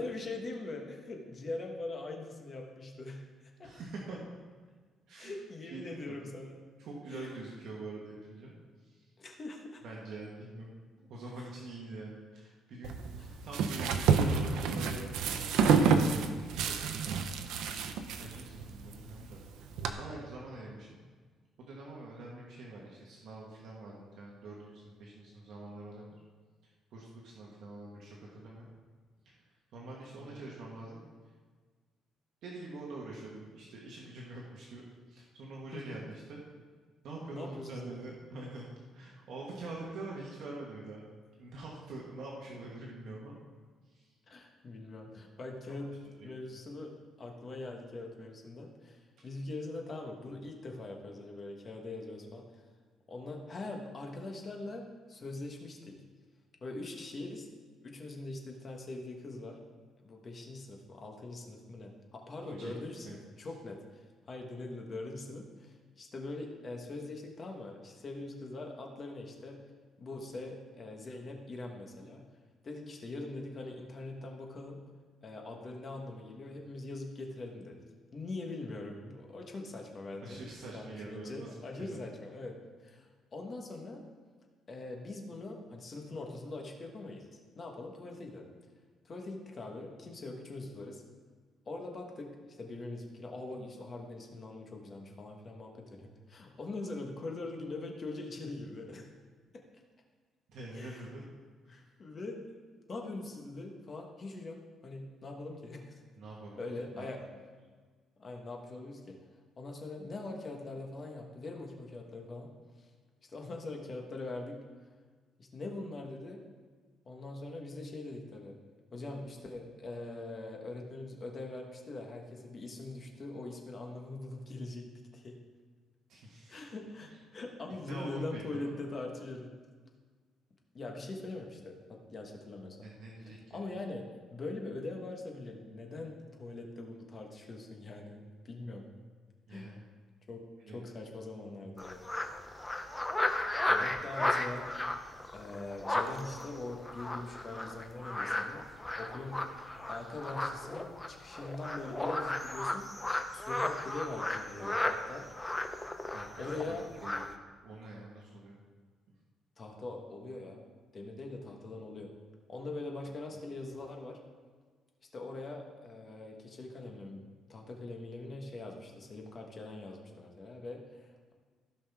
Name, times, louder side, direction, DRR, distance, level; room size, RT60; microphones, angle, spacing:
voice 1, 0.0-3.3 3.6-3.7 5.2-6.6 7.1-7.3 9.2-9.8 13.2-13.4 30.1-30.4 35.7-35.8 37.3-37.9 44.3-46.9 47.2-52.4 53.1-55.9 56.6-57.5 57.8-59.6 60.0-69.6 70.0-72.2 72.6-74.8 75.2-77.8 78.1-80.4 80.7-82.5 82.8-84.0 84.7-87.3 87.6-88.5 89.0-91.0 91.6-99.1 100.7-101.0 101.7-102.4 102.9-106.0 106.6-107.2 108.2-109.2 109.6-112.5 112.8-112.9 113.3-114.6 115.4-116.4 117.0-118.6 118.9-125.4 126.5-129.5 130.7-132.9 133.5-134.1 134.3-138.9 139.5-139.8 140.3-142.1 143.8-144.7 145.3-148.6 148.9-149.4 149.9-152.9 153.3-155.2 156.4-156.8 159.6-160.6 160.9-162.1 162.5-164.2 165.1-167.2 167.5-171.3, left 2 dB, 30° left, 1 dB, 1.3 m, -42 dB
voice 2, 3.6-4.2 5.1-5.3 5.7-6.2 6.8-8.5 8.8-9.1 9.8-10.7 11.1-16.8 18.2-19.4 19.9-21.0 21.6-26.2 26.9-28.7 29.2-29.4 29.7-31.0 32.4-34.8 35.1-36.4 37.0-41.0 41.3-43.4 43.9-44.4 46.2-46.3 49.2-49.3 62.4-63.2 80.2-82.0 100.5-101.2 101.6-101.8 106.2-107.1 126.1-126.7 127.0-127.2 127.9-128.7 132.8-133.4 139.5-139.8 140.6-140.8 143.7-143.8 156.1-157.2 157.6-158.6 163.3-163.4, right 2 dB, 60° right, -3 dB, 1.5 m, -45 dB
sound 1, 12.8-19.9, right 5 dB, 85° right, 0.7 m, -29 dB
sound 2, 141.8-155.0 155.3-156.7 157.0-157.3, left 2 dB, 10° left, 0.6 m, -35 dB
16.0 x 5.5 x 3.6 m, 1.5 s
cardioid pair, 150°, 0 cm